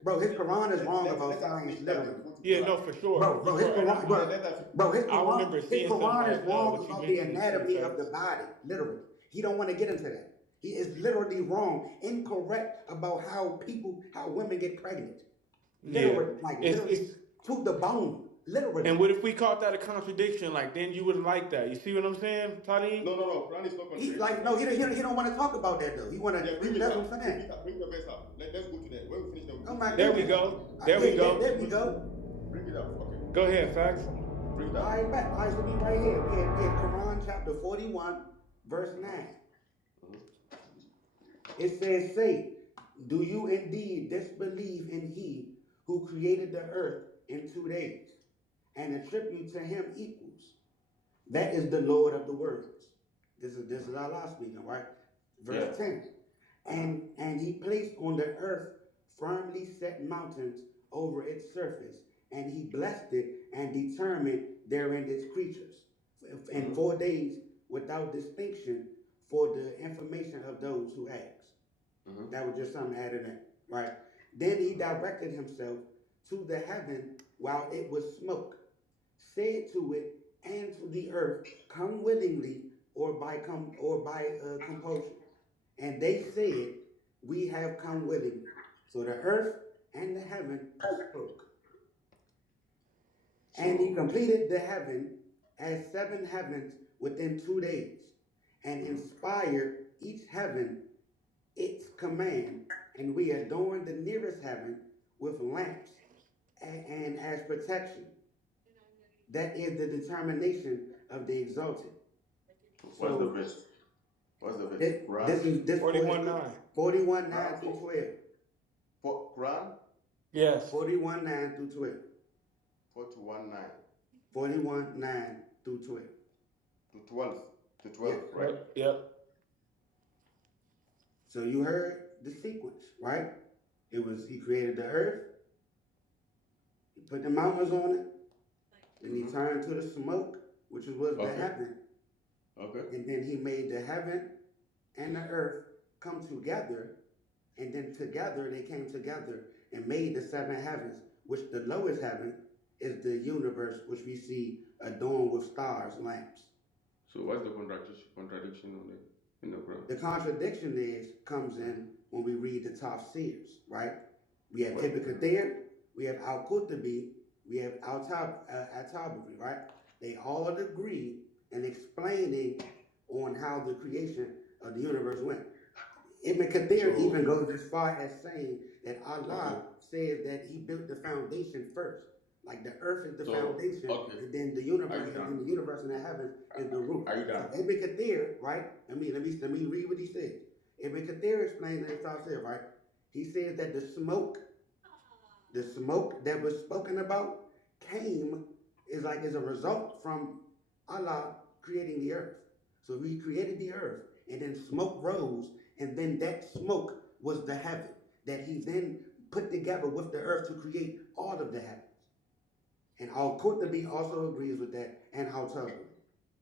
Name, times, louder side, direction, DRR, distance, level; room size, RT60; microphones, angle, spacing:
voice 1, 0.0-2.1 3.2-4.3 4.7-9.0 9.3-10.2 10.6-15.1 15.9-17.0 17.4-18.2 18.5-18.9 24.0-27.4 29.7-30.3 30.8-31.9 34.8-38.2 38.6-39.3 41.6-42.4 43.0-45.4 45.9-46.9 47.3-47.9 48.8-50.5 51.3-52.7 53.4-54.8 55.4-56.0 56.6-58.6 59.2-60.5 60.9-61.9 62.3-65.7 66.2-67.3 67.7-68.8 69.3-71.3 72.3-73.3 73.7-73.9 74.3-75.8 76.3-77.1 77.4-78.4 79.4-80.0 80.4-81.4 81.7-82.6 83.0-85.2 85.8-86.7 87.2-88.4 88.9-89.5 89.9-90.6 91.1-91.2 93.5-95.1 95.6-96.7 97.0-97.9 98.6-99.7 100.0-100.7 101.6-101.7 102.0-102.6 103.0-104.8 105.2-105.8 106.6-108.1 109.3-110.8 111.1-111.9 113.0-113.3 114.8-116.3 116.8-118.1 120.7-122.0 124.3-125.4 125.7-126.0 128.0-128.2 131.3-132.7 133.0-133.3 133.9-135.2 137.0-138.0 139.0-140.3 140.7-141.7 142.9-144.2 144.9-145.5 146.0-146.9 147.6-149.4 149.7-150.9 151.2-152.3 152.8-154.5 154.8-156.2 159.9-161.8 162.1-163.4 163.7-163.9 164.5-165.5 165.9-167.0 167.5-169.6 170.0-171.1 171.5-172.6 173.1-174.3 174.6-175.4 176.2-178.6 178.8-179.5 179.9-181.9 182.4-183.9 184.2-186.3 186.5-187.0 187.5-190.3 190.8-192.6 193.1-194.3 195.5-197.3 197.8-198.4 198.9-200.3 200.9-201.3 201.6-202.3 202.9-203.9 204.3-205.5 205.8-206.8 207.2-207.9 208.3-208.9 209.3-210.9 211.2-211.8 213.0-215.9, left 1 dB, 15° left, 3 dB, 0.8 m, -33 dB
voice 2, 0.7-2.7 4.2-4.5 23.0-24.8 26.4-27.0 27.2-30.0 30.3-30.5 31.0-31.3 31.6-31.7 32.5-33.6 34.1-34.2 34.5-34.9 39.0-39.2 40.0-40.2 40.5-40.6 41.2-41.5 47.8-47.9 53.7-53.9 55.5-56.0 56.7-56.9 66.5-66.8 72.1-72.3 80.4-80.5 81.0-81.1 84.6-84.7 87.8-88.0 90.8-91.0 93.5-93.9 98.8-99.0 112.8-113.5 114.4-114.8 115.1-115.4 117.3-117.7 119.0-119.7 123.0-123.7 126.9-127.4 127.8-128.5 139.1-139.3 141.2-141.5 142.6-142.9 157.1-159.0 159.4-159.9 161.6-161.8 164.7-165.2 175.7-176.0 176.8-177.1 179.3-179.6 181.0-181.1 183.3-183.5 183.9-184.2 184.9-185.3 185.9-186.0 186.5-186.6 187.1-187.5 191.9-192.0, left 2 dB, 50° left, 3 dB, 0.7 m, -38 dB
voice 3, 2.4-3.3 3.6-4.2 5.1-7.9 15.8-16.2 16.6-17.0 18.8-23.1 30.0-30.5 30.8-31.4 33.3-34.1 115.8-116.5 120.3-120.7 128.4-129.0 214.1-214.2, right 6 dB, 45° right, 10 dB, 0.5 m, -29 dB
sound 1, 25.1-38.0, left 3 dB, 90° left, 0.8 m, -37 dB
3.2 x 2.7 x 4.5 m, 0.63 s
cardioid pair, 90°, 20 cm